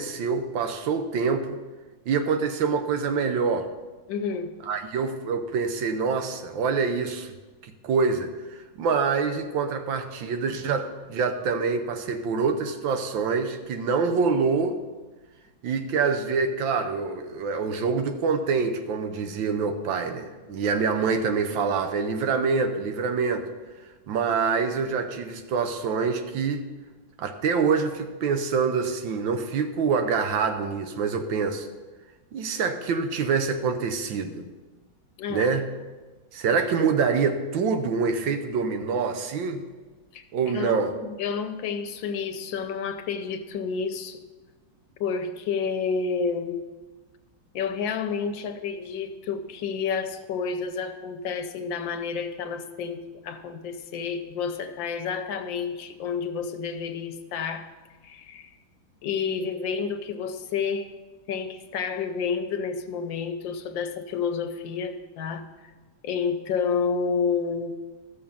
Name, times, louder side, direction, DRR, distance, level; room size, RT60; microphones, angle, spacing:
voice 1, 0.0-1.6 2.1-3.7 4.7-7.3 7.6-14.8 15.6-23.5 24.1-26.6 27.2-31.7 32.3-34.5 35.3-35.7 36.3-39.6 40.3-41.0, right 5 dB, 85° right, 8 dB, 1.6 m, -26 dB
voice 2, 4.1-4.5 35.2-35.5 40.1-40.2 40.5-44.2 45.0-46.6 47.5-57.7 58.0-58.5 59.0-60.9 61.3-65.5 66.0-67.7, left 6 dB, 85° left, 8 dB, 1.5 m, -30 dB
13.0 x 6.9 x 5.5 m, 1.3 s
omnidirectional pair, 2.0 m